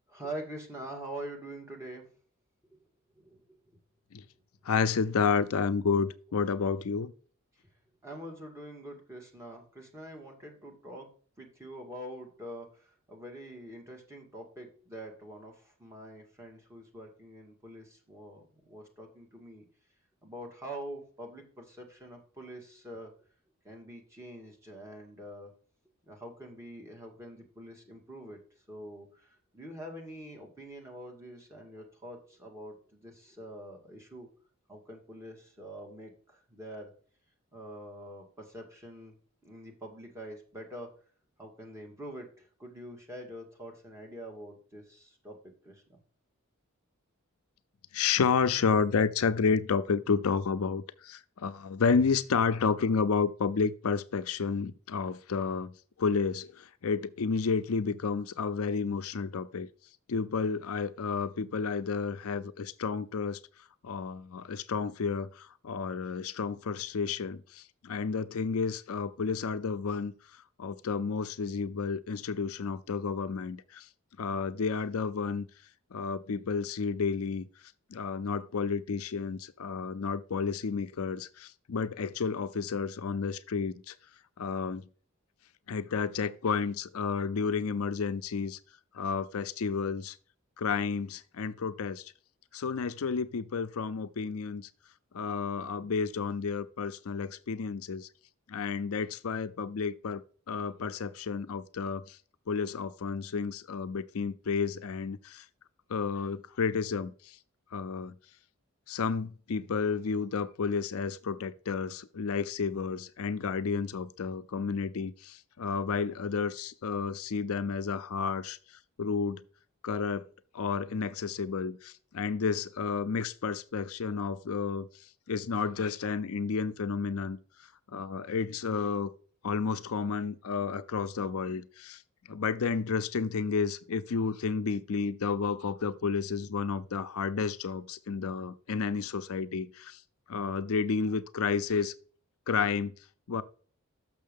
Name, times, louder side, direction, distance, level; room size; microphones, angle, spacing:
voice 1, 0.1-2.1 3.2-3.6 6.9-7.0 8.0-11.1 11.4-19.6 20.2-23.1 23.6-25.5 26.0-28.4 28.7-34.3 34.7-36.9 37.5-39.1 39.4-40.9 41.4-45.4 45.6-46.0, right 1 dB, 15° right, 1.9 m, -45 dB
voice 2, 4.6-7.1 47.9-59.7 60.1-63.4 63.8-70.1 70.6-73.9 74.2-75.5 75.9-77.4 77.9-83.9 84.4-84.9 85.7-88.6 88.9-90.2 90.6-92.1 92.5-94.7 95.1-98.1 98.5-100.2 100.5-102.2 102.5-105.5 105.9-107.4 107.7-108.1 108.9-118.6 119.0-119.4 119.8-120.2 120.5-124.9 125.3-127.4 127.9-129.1 129.4-132.0 132.3-140.0 140.3-141.9 142.5-142.9 143.3-143.4, left 5 dB, 80° left, 0.5 m, -31 dB
6.5 x 6.2 x 5.2 m
head